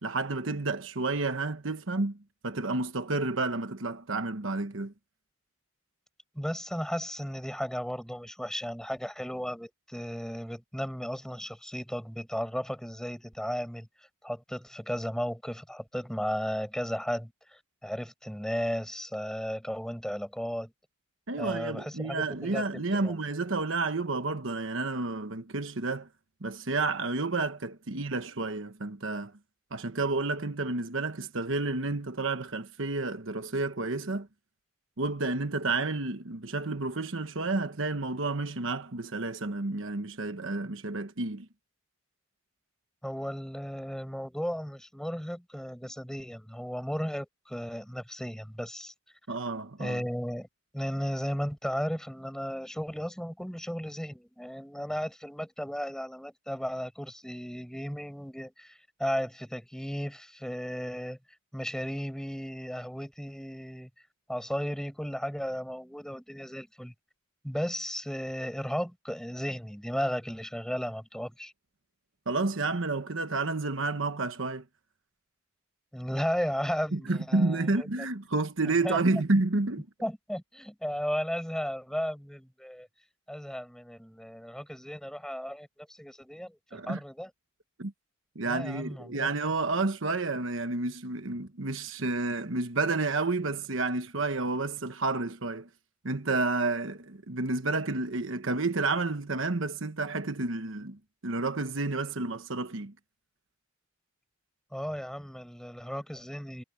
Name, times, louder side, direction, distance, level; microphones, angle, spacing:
voice 1, 0.0-2.2 2.4-4.9 21.3-26.1 26.4-29.3 29.7-34.3 35.0-41.5 49.3-50.0 72.3-74.6 76.9-79.9 86.7-87.0 87.8-87.9 88.3-95.7 96.0-102.9, right 3 dB, 65° right, 1.2 m, -30 dB
voice 2, 6.3-20.7 21.4-22.7 22.9-23.1 43.0-48.9 49.8-50.5 50.7-61.2 61.5-63.9 64.3-66.9 67.4-71.5 75.9-78.1 78.6-79.0 80.0-82.9 83.3-87.3 88.5-89.3 104.7-106.6, equal, 5° left, 5.7 m, -35 dB
head